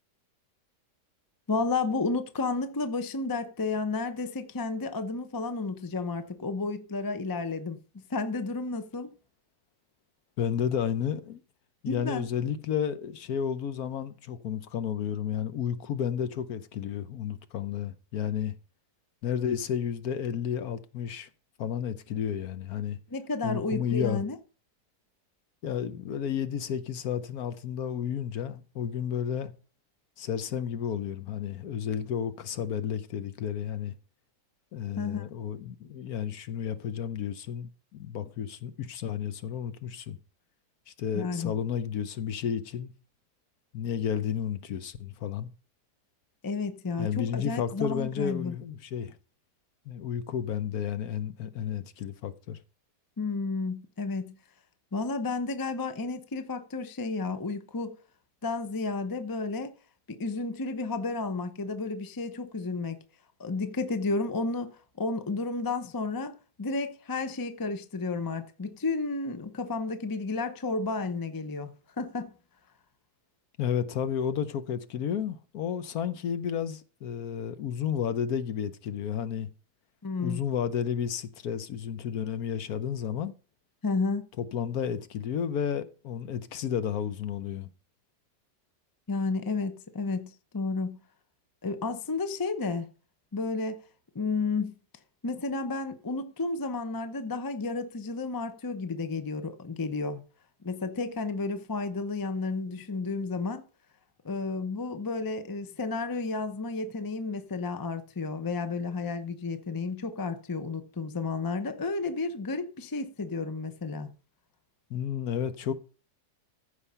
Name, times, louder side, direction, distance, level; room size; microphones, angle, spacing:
voice 1, 1.5-7.8 8.1-9.1 11.8-12.3 23.1-24.4 35.0-35.3 41.1-41.5 46.4-48.5 53.2-54.4 54.9-57.9 58.4-59.7 60.1-63.0 63.4-71.7 72.0-72.3 80.0-80.4 83.8-84.2 89.1-91.0 91.6-92.9 93.3-93.8 94.1-94.7 95.2-100.2 100.6-103.6 104.2-114.1, left 3 dB, 25° left, 0.5 m, -32 dB
voice 2, 10.4-11.4 11.8-18.5 19.2-21.3 21.6-23.0 23.4-24.2 25.6-29.5 30.2-33.9 34.7-40.2 40.9-42.9 43.7-45.5 47.0-49.2 49.9-52.6 73.6-79.5 80.2-83.3 84.4-87.7 114.9-115.7, left 8 dB, 65° left, 1.2 m, -32 dB
14.5 x 5.2 x 5.6 m
omnidirectional pair, 1.8 m